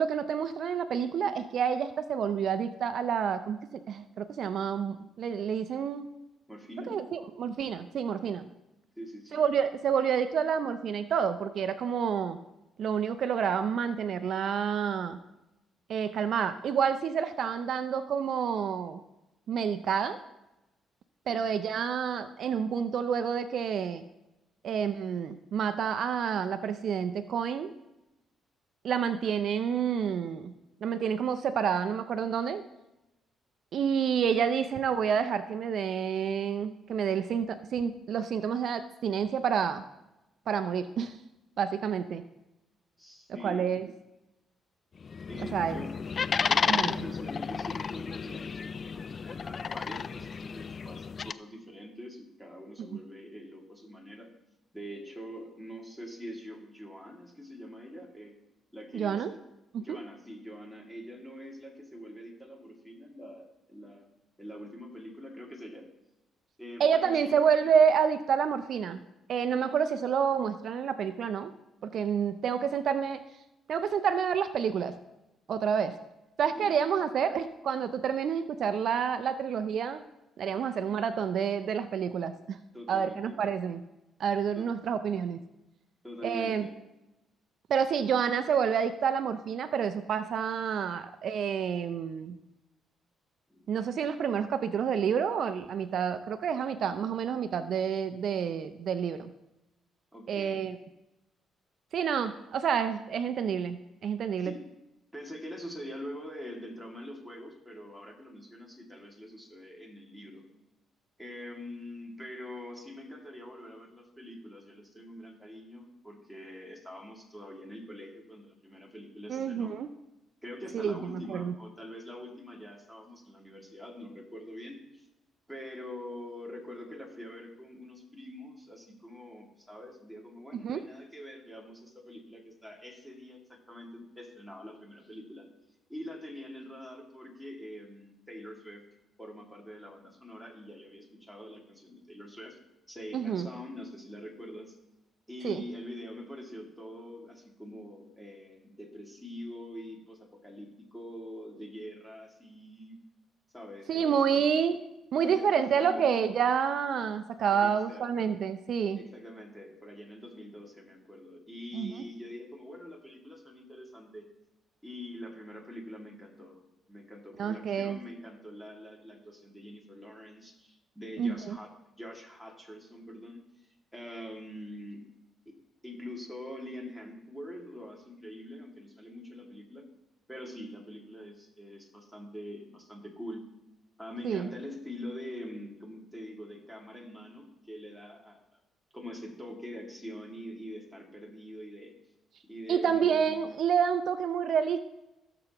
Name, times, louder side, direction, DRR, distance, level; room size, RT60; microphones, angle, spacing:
voice 1, 0.0-3.6 3.9-6.1 6.9-8.5 9.3-12.4 12.8-15.2 15.9-19.0 19.5-20.2 21.3-24.0 24.6-27.7 28.8-30.5 30.8-32.6 33.7-39.8 40.5-41.2 41.6-42.2 43.4-43.9 45.5-45.8 46.7-46.9 52.9-53.0 58.9-59.3 59.7-60.0 66.8-69.0 69.3-71.5 71.8-73.2 73.7-74.9 75.5-75.9 76.4-80.0 80.4-82.6 82.9-83.8 84.2-85.4 86.2-86.7 87.7-92.3 93.7-99.3 100.3-100.8 101.9-104.5 119.3-119.9 120.7-121.5 130.5-130.8 143.1-143.5 145.4-145.6 153.9-154.8 155.1-159.0 161.7-161.9 167.4-168.0 171.2-171.6 184.2-184.5 192.7-194.8, right 7 dB, 65° right, 11 dB, 0.4 m, -29 dB
voice 2, 6.5-7.0 9.0-9.4 21.3-21.4 43.0-43.7 45.3-45.9 46.5-48.5 48.8-54.3 54.7-58.3 58.7-59.2 59.8-64.1 64.4-65.9 66.6-67.3 76.6-76.8 80.5-80.8 82.7-83.4 84.5-84.7 86.0-86.7 93.5-93.7 100.1-100.6 104.4-104.6 105.1-110.4 111.2-119.7 120.4-125.1 125.5-135.5 135.9-138.8 139.2-142.6 142.9-144.8 145.3-153.0 153.5-154.5 155.2-156.2 157.5-158.1 158.9-164.3 164.8-166.6 166.9-171.7 172.0-175.0 175.5-179.9 180.3-183.4 184.0-188.4 188.9-191.9 192.5-193.2, equal, ahead, 0 dB, 2.2 m, -44 dB
sound 1, 45.0-51.3, left 5 dB, 45° left, 0.3 m, -32 dB
16.0 x 6.8 x 3.0 m, 0.94 s
cardioid pair, 90°, 0 cm